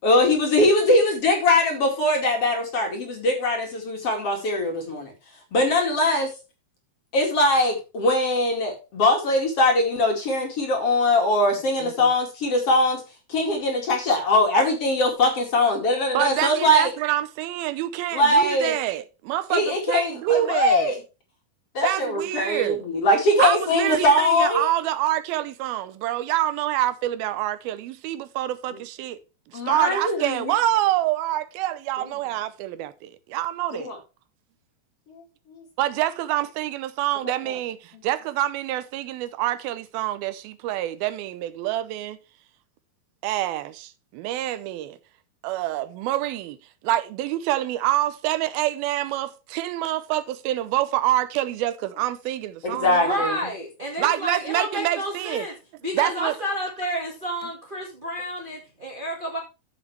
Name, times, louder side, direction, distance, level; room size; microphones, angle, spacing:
voice 1, 0.0-5.1 5.5-6.3 7.1-13.0 13.3-16.9 18.1-18.7 19.5-21.0 21.7-24.7 29.5-30.5 33.7-34.0 35.1-35.2 35.5-35.6 52.8-53.4, left 1 dB, 45° left, 2.9 m, -21 dB
voice 2, 16.1-20.9 21.8-22.8 23.4-29.2 29.5-33.9 35.8-42.2 43.2-45.0 45.4-46.6 46.8-53.0 54.0-55.5 56.0-56.3, right 14 dB, 80° right, 2.5 m, -26 dB
voice 3, 53.0-55.5 55.8-59.4, equal, 25° right, 1.0 m, -30 dB
13.0 x 6.2 x 3.3 m
omnidirectional pair, 4.3 m